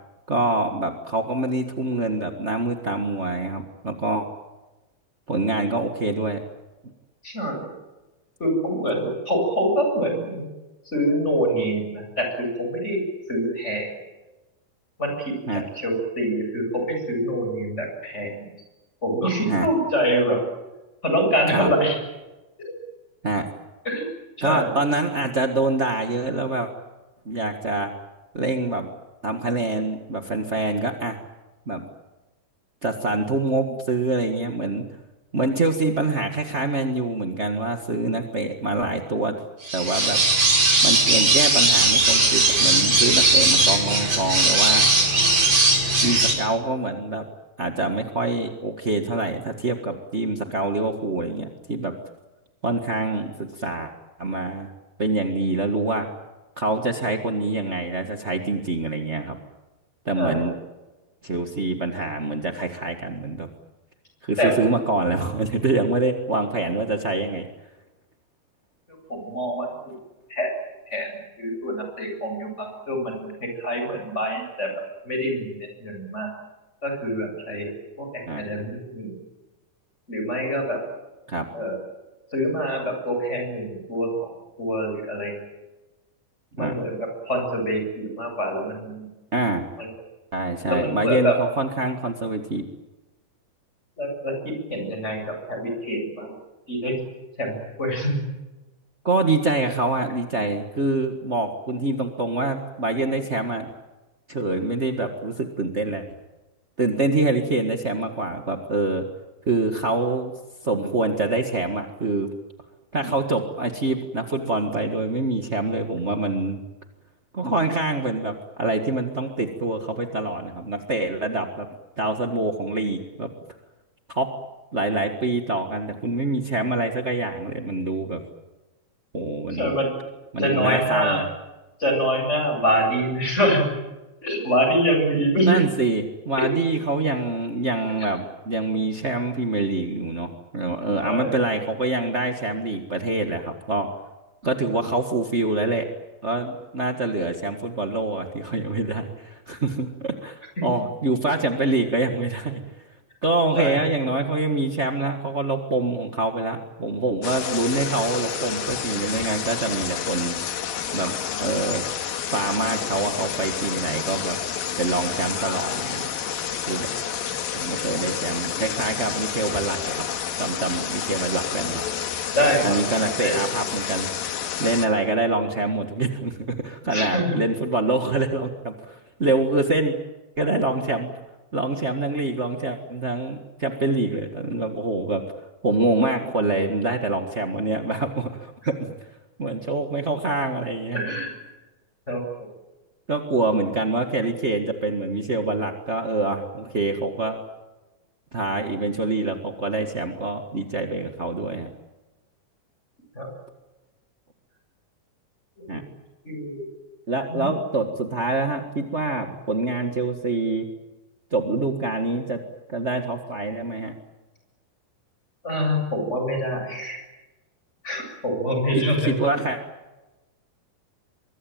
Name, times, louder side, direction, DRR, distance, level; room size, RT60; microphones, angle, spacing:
voice 1, 0.3-4.3 5.3-6.4 15.5-15.6 19.5-19.7 21.5-21.7 23.2-23.5 24.4-26.7 27.2-27.9 28.3-28.9 29.2-31.2 31.7-31.9 32.8-34.8 35.3-39.4 39.7-40.2 40.8-44.9 46.0-47.3 47.6-51.9 52.6-53.9 54.2-54.7 55.0-56.1 56.6-59.4 60.0-60.5 61.2-63.5 64.2-67.5 78.3-78.4 81.3-81.4 86.6-86.7 89.3-89.7 90.3-92.6 99.0-103.7 104.3-106.0 106.8-109.0 109.5-110.3 110.6-112.3 112.9-116.6 117.3-121.7 122.0-123.3 124.1-124.3 124.7-128.2 129.1-129.7 130.3-131.3 135.4-143.9 144.4-145.8 146.2-152.6 153.2-160.4 160.9-161.8 162.3-164.4 164.8-166.1 166.7-166.9 167.5-170.1 170.4-171.8 172.6-174.1 174.6-179.9 180.4-181.1 181.5-185.2 185.6-188.9 189.4-191.2 193.1-197.4 198.3-201.7 205.7-205.8 207.1-210.6 211.3-212.4 212.7-213.9 218.7-219.6, right 2 dB, 55° right, 5 dB, 0.7 m, -25 dB
voice 2, 7.2-7.7 8.4-10.4 10.9-13.9 15.0-18.5 19.0-20.4 21.0-22.0 22.6-22.7 23.8-24.1 24.4-24.7 60.2-60.5 64.4-64.5 69.1-69.9 70.3-70.5 70.9-74.7 75.0-76.3 76.8-77.7 78.0-78.1 78.4-79.1 80.1-80.8 81.5-81.8 82.3-84.3 84.6-85.4 86.6-89.1 89.8-89.9 90.6-91.3 94.0-96.3 96.7-97.0 97.4-98.2 129.5-129.9 130.4-131.2 131.8-133.7 134.2-135.6 136.4-136.5 141.0-141.3 150.6-150.7 153.5-153.7 172.3-172.8 173.2-173.3 176.9-177.4 190.9-191.4 192.1-192.2 203.1-203.3 205.6-205.8 206.2-206.6 207.1-207.5 215.4-217.0 217.8-219.1, equal, 15° left, 3 dB, 8.3 m, -25 dB
sound 1, 39.6-46.3, right 2 dB, 30° right, 5.3 m, -18 dB
sound 2, 157.2-174.9, left 9 dB, 70° left, 3.4 m, -29 dB
24.5 x 23.0 x 9.2 m, 1.1 s
omnidirectional pair, 4.4 m